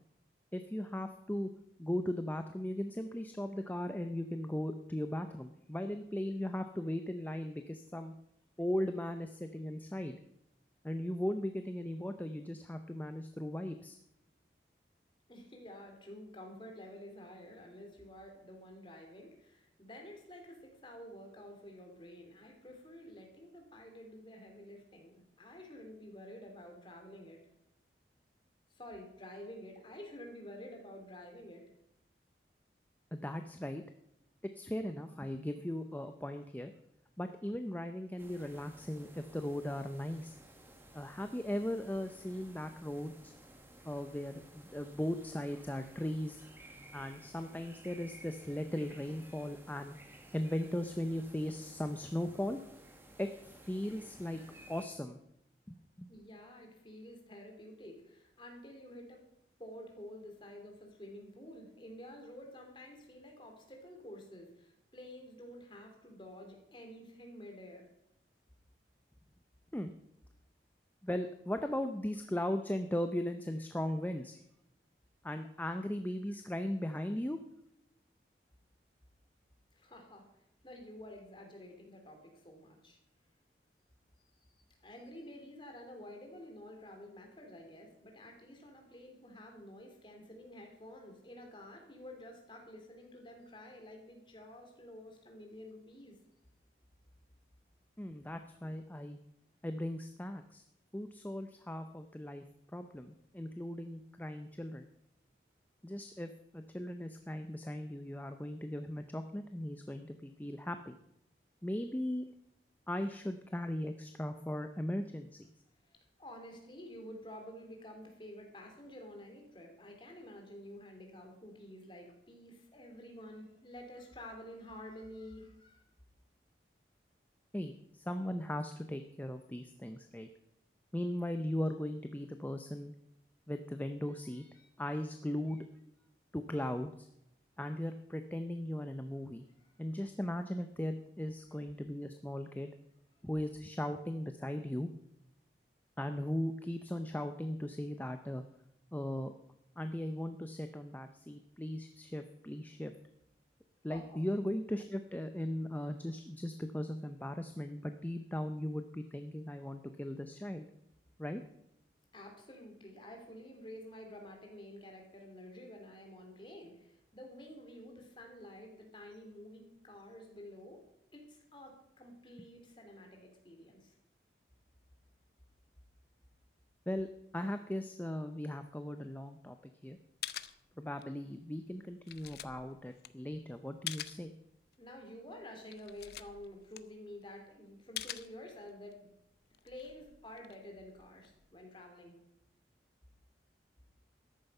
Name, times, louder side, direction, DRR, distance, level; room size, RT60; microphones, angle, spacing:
voice 1, 0.5-1.5 1.8-8.1 8.6-10.2 10.8-14.0 33.1-33.8 34.6-36.7 37.2-40.4 40.9-43.3 43.8-46.4 46.9-50.0 50.3-52.6 53.2-54.4 54.7-55.2 55.7-56.1 69.7-69.9 71.0-74.4 75.2-77.4 98.0-99.2 99.6-100.6 100.9-102.4 102.7-104.9 105.8-110.9 111.6-112.3 112.9-115.5 127.5-130.3 130.9-132.9 133.5-135.7 136.3-137.1 137.6-139.4 139.8-142.7 143.2-144.9 146.0-148.4 148.9-149.3 149.8-152.9 153.8-160.7 161.2-161.4 176.9-177.1 177.3-179.6 179.8-180.0 180.8-184.3, left 1 dB, 10° left, 7 dB, 0.6 m, -38 dB
voice 2, 15.3-27.4 28.7-31.6 56.1-59.2 59.6-67.9 79.7-80.3 80.6-83.0 84.4-84.5 84.8-96.1 115.8-125.9 139.6-139.7 153.9-154.2 162.1-170.8 171.1-174.0 184.8-189.0 189.6-192.1, left 1 dB, 25° left, 2 dB, 3.1 m, -50 dB
sound 1, 38.2-54.9, right 1 dB, 15° right, 1.4 m, -56 dB
sound 2, 179.9-180.0 180.2-181.2 181.6-184.3 184.7-184.9 185.3-185.4 185.6-187.4 188.0-188.9 189.4-191.6, left 11 dB, 65° left, 0.6 m, -45 dB
13.5 x 10.5 x 5.5 m, 0.81 s
head